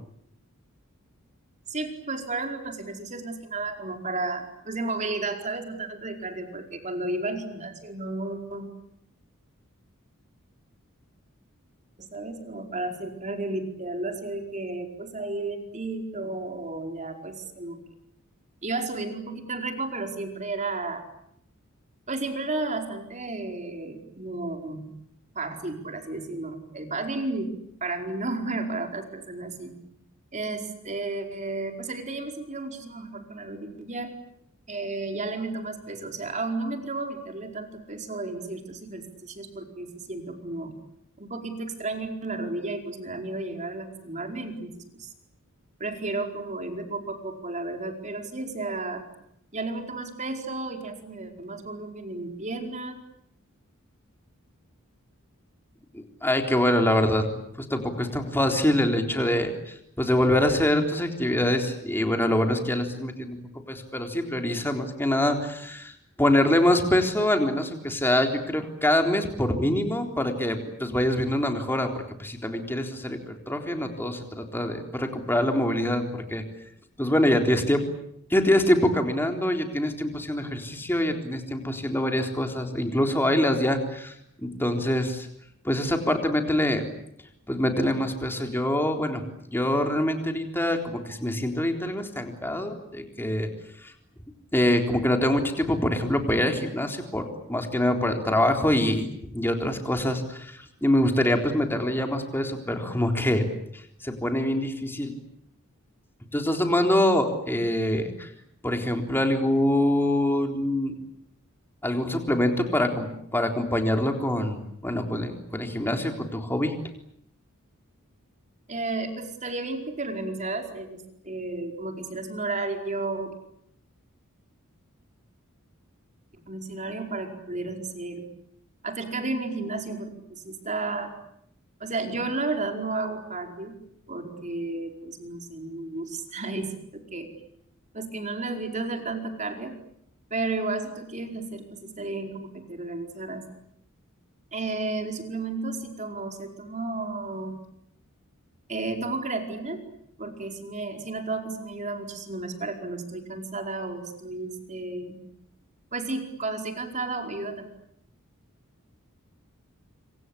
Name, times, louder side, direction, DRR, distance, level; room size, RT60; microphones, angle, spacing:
voice 1, 1.7-8.7 12.0-17.8 18.6-21.0 22.1-24.8 25.3-27.5 27.8-29.7 30.3-34.1 34.7-40.8 41.2-45.1 45.8-49.0 49.5-53.0 118.7-123.3 126.5-128.3 128.8-131.1 131.8-133.8 134.1-137.3 137.9-139.8 140.3-143.4 144.5-147.5 148.7-149.8 150.2-155.2 155.9-157.7, right 2 dB, 35° right, 4 dB, 4.7 m, -33 dB
voice 2, 55.9-65.9 66.2-76.4 77.0-77.8 78.3-84.1 84.4-85.3 85.6-86.8 87.5-93.5 94.5-99.1 99.3-103.5 104.0-105.1 106.3-108.3 108.6-110.9 111.8-116.7, left 1 dB, 10° left, 4 dB, 3.8 m, -25 dB
26.5 x 25.5 x 8.6 m, 0.75 s
head